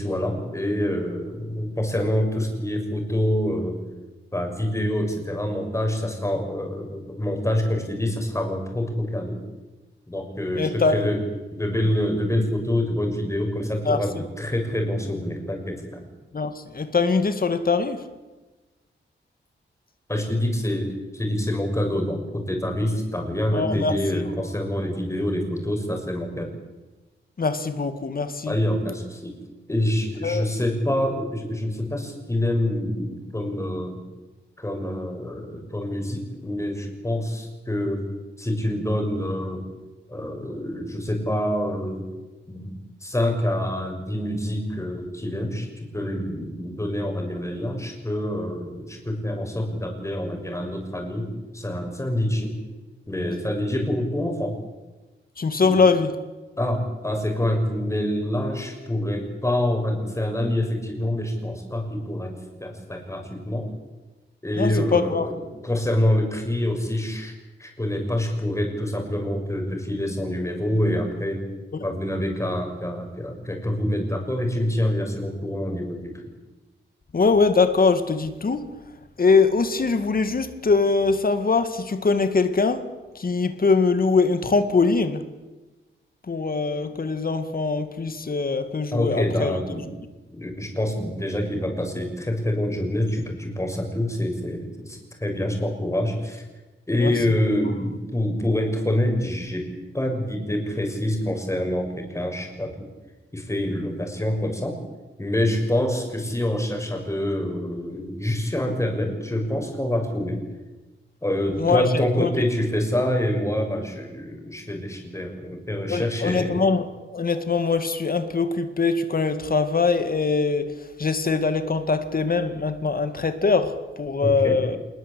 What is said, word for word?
Voilà. Et euh, concernant tout ce qui est photo, euh, bah, vidéo, et cetera, montage, ça sera euh, montage, comme je t'ai dit, ça sera mon propre canal. Donc, euh, je te ferai de, de, belles, de belles photos, de bonnes vidéos, comme ça, tu auras de très très bons souvenirs. T'inquiète. Merci. Et tu as une idée sur les tarifs? Bah, je t'ai dit que c'est mon cadeau. Donc, pour tes tarifs, si tu n'as rien à payer concernant les vidéos, les photos, ça, c'est mon cadeau. Merci beaucoup. Merci. Ah, il n'y a aucun souci. Et je ne sais pas, je, je ne sais pas ce qu'il aime comme, euh, comme, euh, comme musique, mais je pense que si tu lui donnes, euh, euh, je ne sais pas, euh, cinq à dix musiques euh, qu'il aime, tu peux lui donner, on va dire, les liens. Je peux, euh, je peux faire en sorte d'appeler, on va dire, un autre ami. C'est un, un D J, mais c'est un D J pour, pour enfants. Tu me sauves la vie. Ah, ah c'est correct. Mais là, je pourrais pas. C'est un ami, effectivement, mais je pense pas qu'il pourrait faire ça gratuitement. Et non, c'est euh, pas grave. Concernant le prix aussi, je ne connais pas. Je pourrais tout simplement te, te filer son numéro et après, oui. Vous n'avez qu'à qu qu vous mettre d'accord et tu me tiens bien, c'est mon courant au niveau du prix. Ouais, ouais, d'accord, je te dis tout. Et aussi, je voulais juste euh, savoir si tu connais quelqu'un qui peut me louer une trampoline pour euh, que les enfants puissent euh, peuvent jouer ah, okay, après. Je pense déjà qu'il va passer une très très bonne journée. Tu, tu penses à tout, c'est très bien, je t'encourage. Et euh, pour, pour être honnête, j'ai pas d'idée précise concernant quelqu'un qui fait une location comme ça. Mais je pense que si on cherche un peu euh, juste sur Internet, je pense qu'on va trouver. Euh, moi, toi, de ton côté, tu fais ça et moi, bah, je, je fais des, des recherches. Honnêtement, honnêtement, moi, je suis un peu occupé, tu connais le travail, et j'essaie d'aller contacter même maintenant un traiteur pour, okay. euh,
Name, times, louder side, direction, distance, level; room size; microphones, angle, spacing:
voice 1, 0.0-3.8 4.3-9.4 10.1-11.2 11.5-16.1 20.1-26.5 28.4-29.3 29.7-34.0 34.6-38.0 38.4-39.6 40.1-42.0 42.5-42.7 43.0-52.6 53.1-54.6 55.6-55.8 56.6-63.7 64.4-65.4 65.6-67.3 67.6-71.4 71.8-76.2 88.9-89.9 90.3-96.4 96.9-99.7 99.9-102.9 103.3-104.8 105.2-110.4 111.2-116.6 124.2-124.6, left 1 dB, 15° left, 6.6 m, -26 dB
voice 2, 10.6-11.0 13.8-14.2 16.3-18.0 23.5-24.2 27.4-28.6 30.2-30.5 55.4-56.1 64.6-65.3 77.1-78.7 79.2-82.9 83.2-85.3 86.3-89.6 96.9-97.1 111.6-112.5 115.9-120.7 121.0-124.8, left 4 dB, 45° left, 2.1 m, -22 dB
27.0 x 21.0 x 8.5 m
wide cardioid pair, 115°, 20 cm